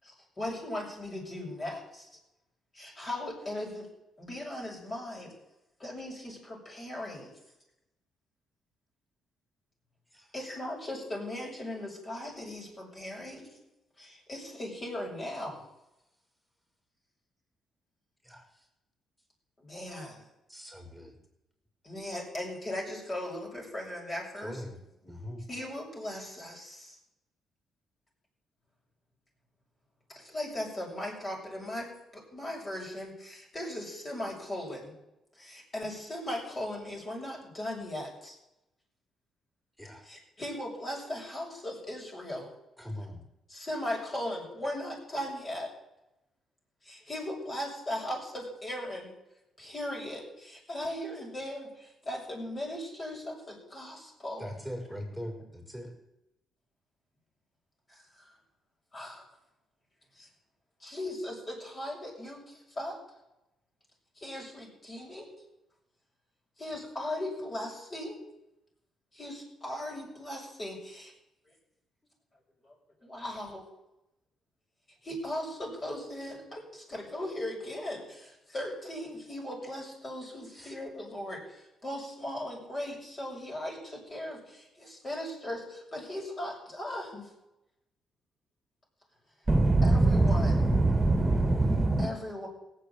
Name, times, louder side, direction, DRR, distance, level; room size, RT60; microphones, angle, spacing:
voice 1, 0.0-2.1 2.7-3.9 4.2-5.3 5.8-7.3 10.3-13.5 14.0-15.6 19.6-20.2 21.8-24.6 25.1-25.2 25.5-27.0 30.2-34.9 35.3-38.4 40.1-42.5 43.5-45.7 46.8-49.1 49.6-54.4 57.9-58.3 58.9-59.2 60.1-60.3 60.8-63.0 64.2-65.3 66.6-68.2 69.1-71.1 72.6-72.7 73.0-73.6 75.0-87.3 89.8-90.7 92.0-92.5, left 1 dB, 35° left, -1 dB, 7.1 m, -38 dB
voice 2, 18.2-18.7 20.5-21.2 24.3-24.8 25.1-25.4 39.8-40.1 42.8-43.2 54.4-55.9 80.5-80.8, equal, 5° left, 1 dB, 5.7 m, -41 dB
voice 3, 89.5-92.1, right 2 dB, 15° right, 4 dB, 2.2 m, -23 dB
18.0 x 8.1 x 8.7 m, 0.91 s
cardioid pair, 80°, 0 cm